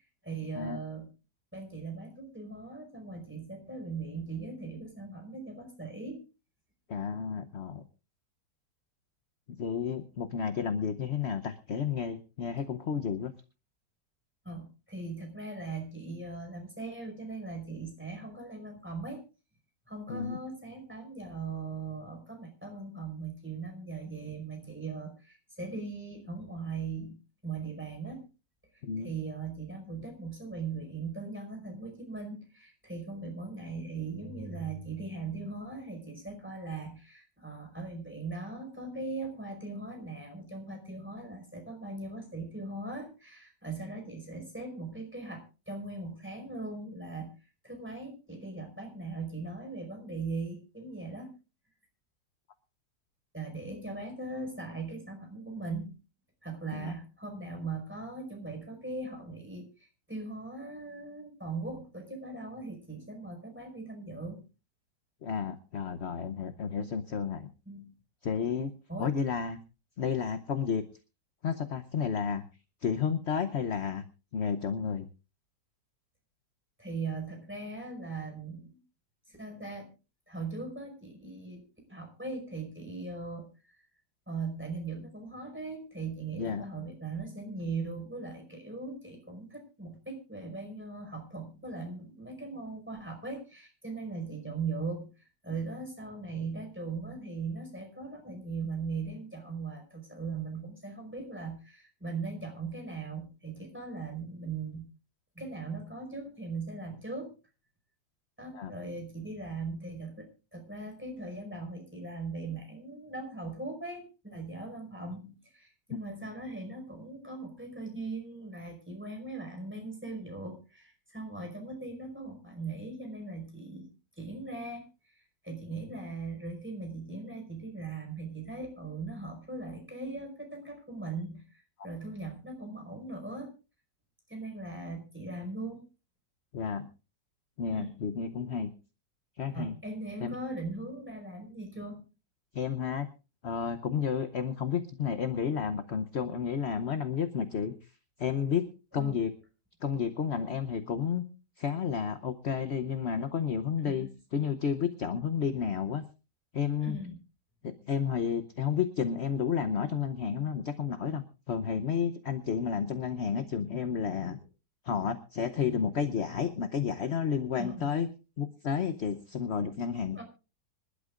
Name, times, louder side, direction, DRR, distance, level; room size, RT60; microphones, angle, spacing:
voice 1, 0.2-1.1 1.5-6.2 14.4-19.2 19.9-28.2 28.7-47.3 47.6-51.4 53.3-56.0 56.4-64.4 66.7-66.9 67.7-67.9 68.9-69.1 76.8-78.8 79.3-79.9 80.3-81.6 81.9-83.5 84.3-95.1 95.4-104.8 105.4-107.3 108.4-123.9 124.2-133.5 134.3-135.8 137.7-138.0 139.5-142.0 148.9-149.2 153.9-154.1 156.8-157.2 167.5-167.9 170.1-170.2, right 3 dB, 5° right, 2 dB, 5.1 m, -39 dB
voice 2, 6.9-7.8 9.6-13.3 20.1-20.4 28.8-29.1 56.7-56.9 65.2-67.5 68.2-68.7 69.0-69.6 70.0-70.8 71.4-72.4 72.8-74.0 74.3-75.1 86.4-86.6 108.5-108.7 136.5-136.9 137.6-138.7 139.4-139.7 140.2-140.3 142.5-143.1 143.4-147.7 148.2-148.7 148.9-149.3 149.8-151.2 151.6-156.0 156.5-157.0 157.6-164.4 164.8-168.1 168.4-170.2, left 7 dB, 50° left, 10 dB, 0.9 m, -31 dB
26.0 x 12.0 x 2.5 m, 0.32 s
omnidirectional pair, 1.9 m